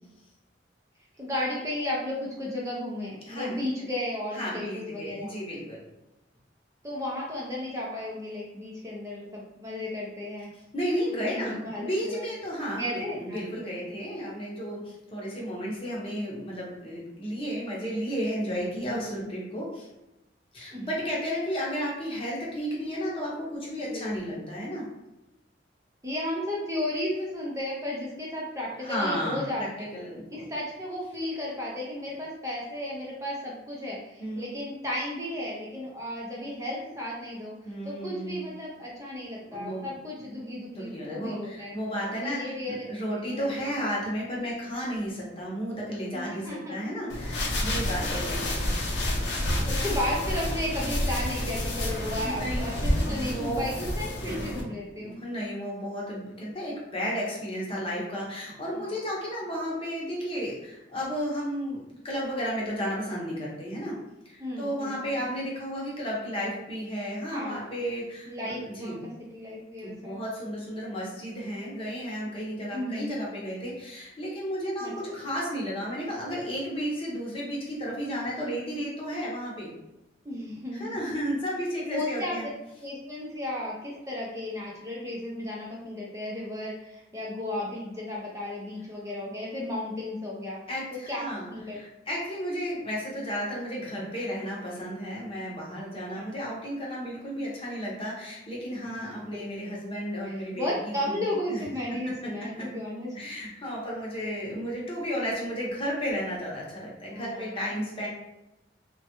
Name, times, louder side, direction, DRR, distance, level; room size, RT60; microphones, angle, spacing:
voice 1, 1.2-5.3 6.8-10.5 11.1-12.3 12.7-13.4 18.8-19.2 20.7-20.9 23.9-24.4 26.0-29.9 30.3-37.5 37.8-41.7 42.2-43.5 46.1-46.8 47.8-48.2 49.7-55.2 58.7-59.0 64.4-65.2 67.3-67.7 68.3-69.0 69.3-70.2 72.7-73.1 74.8-74.9 80.2-81.0 81.8-82.4 82.8-90.6 91.1-91.8 96.1-96.2 98.9-99.4 100.2-103.1 107.1-107.8, left 1 dB, 15° right, -4 dB, 0.5 m, -34 dB
voice 2, 3.3-3.6 4.3-5.8 10.7-19.9 20.5-24.8 28.8-30.4 34.2-34.5 37.6-38.4 39.5-39.8 40.7-48.7 52.2-52.7 53.1-53.7 54.3-54.5 55.0-61.8 62.0-63.9 64.2-69.0 69.8-79.7 80.7-82.5 90.7-91.5 91.7-101.2 101.5-101.6 103.1-108.1, equal, 30° left, -4 dB, 0.8 m, -33 dB
sound 1, 47.1-54.6, left 1 dB, 70° left, 0.6 m, -29 dB
3.2 x 2.2 x 2.9 m, 0.95 s
head